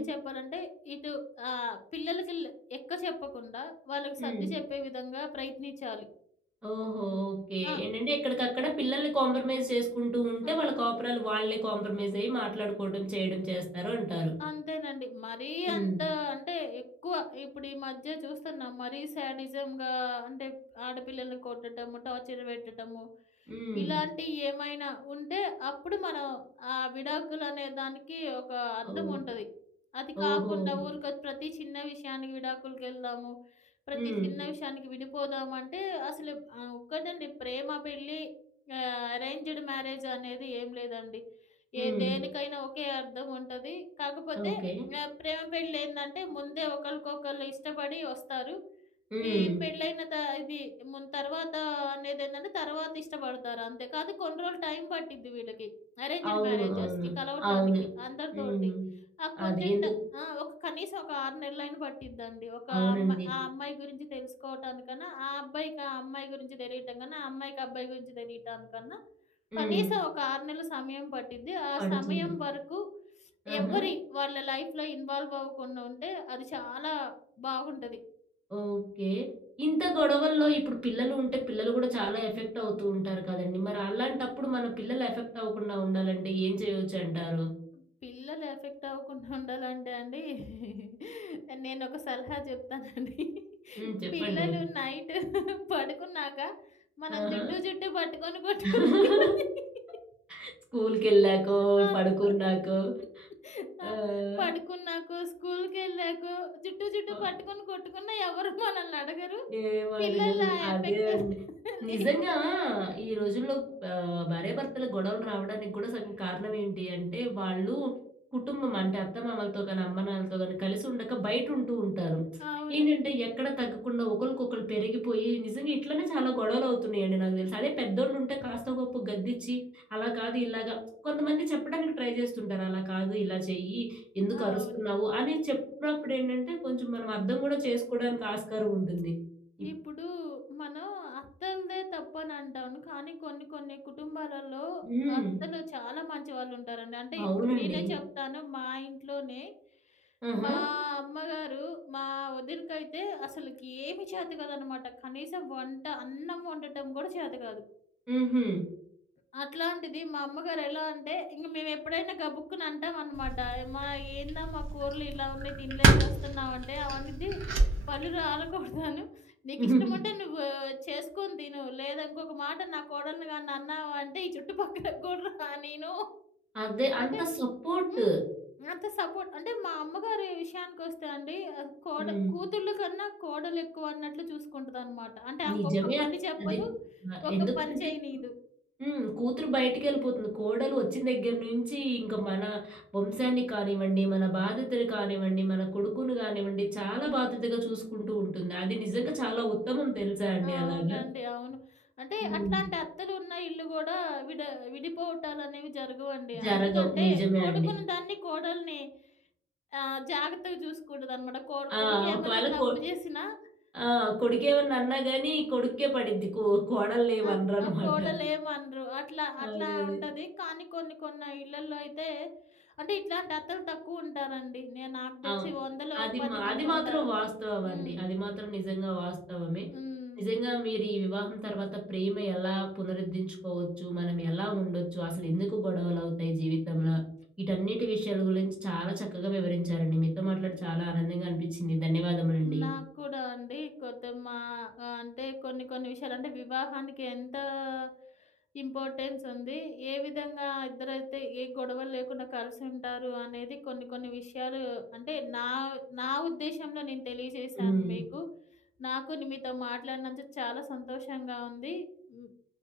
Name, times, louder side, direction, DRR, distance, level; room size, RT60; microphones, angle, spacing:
voice 1, 0.0-6.1 7.6-7.8 10.4-10.5 14.4-23.1 23.7-29.5 29.9-33.4 33.9-38.3 38.7-41.2 41.7-48.6 49.2-55.7 56.0-56.9 57.2-58.7 59.2-69.0 69.6-72.9 73.5-78.0 79.6-79.7 88.0-93.3 93.6-96.5 97.0-99.4 101.8-102.0 103.4-104.0 104.4-109.5 110.0-111.3 111.6-112.3 122.4-122.9 134.3-134.9 139.6-144.8 145.1-149.5 150.3-157.6 159.3-167.4 167.9-176.1 177.0-177.2 177.9-178.1 178.6-186.7 187.2-188.3 200.4-208.9 209.7-213.4 217.2-227.1 227.6-228.0 229.7-230.3 242.4-247.9 248.2-248.3 248.5-258.3 258.8-262.3, left 4 dB, 35° left, 8 dB, 0.4 m, -36 dB
voice 2, 4.2-4.6 6.6-14.4 15.7-16.0 23.5-24.0 28.8-29.2 30.2-30.8 33.9-34.4 41.8-42.2 44.4-44.9 49.1-49.6 56.2-57.1 57.4-57.9 58.3-58.9 59.4-59.9 62.7-63.3 69.5-69.9 71.8-72.3 73.5-73.9 78.5-79.3 79.6-87.5 93.8-94.5 97.1-97.6 98.6-99.3 100.3-103.3 103.8-104.4 107.1-107.3 109.5-111.3 111.8-117.9 118.3-122.2 122.7-139.1 139.6-139.7 144.8-145.4 147.1-148.0 150.2-150.6 158.1-158.7 169.6-170.1 176.5-178.2 182.0-182.4 185.4-186.0 186.4-186.6 187.0-187.9 188.8-201.0 202.2-202.7 206.4-207.7 211.7-212.8 213.7-218.1 219.4-220.0 225.2-225.5 225.9-229.7 230.2-237.0 237.4-242.7 257.6-258.0, right 1 dB, 5° right, -2 dB, 0.8 m, -30 dB
sound 1, 163.1-168.5, right 2 dB, 75° right, 0.5 m, -30 dB
2.8 x 2.5 x 2.2 m, 0.63 s
cardioid pair, 75°, 21 cm